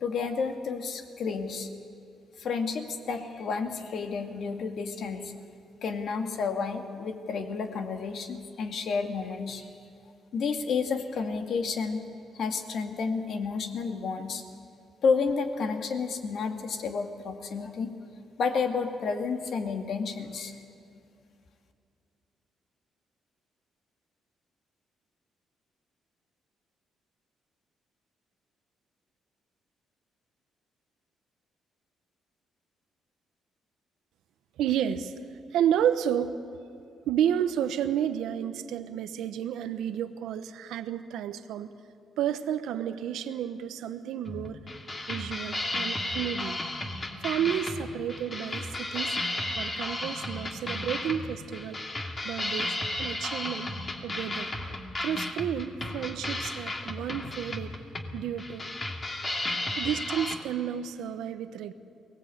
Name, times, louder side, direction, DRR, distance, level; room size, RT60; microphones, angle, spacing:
voice 1, 0.0-1.7 2.4-5.3 5.8-9.6 10.3-12.0 12.3-14.4 15.0-17.9 18.4-20.6, left 5 dB, 65° left, 5 dB, 2.0 m, -31 dB
voice 2, 34.6-35.1 35.5-36.4 37.1-41.7 42.2-44.6 45.1-46.6 47.2-49.2 49.5-51.8 52.2-53.7 54.0-54.5 55.0-57.7 58.1-58.7 59.7-61.7, right 9 dB, 85° right, 11 dB, 0.9 m, -31 dB
sound 1, 44.3-60.4, left 2 dB, 30° left, 2.3 m, -34 dB
23.0 x 17.5 x 8.4 m, 2.5 s
cardioid pair, 90°, 0 cm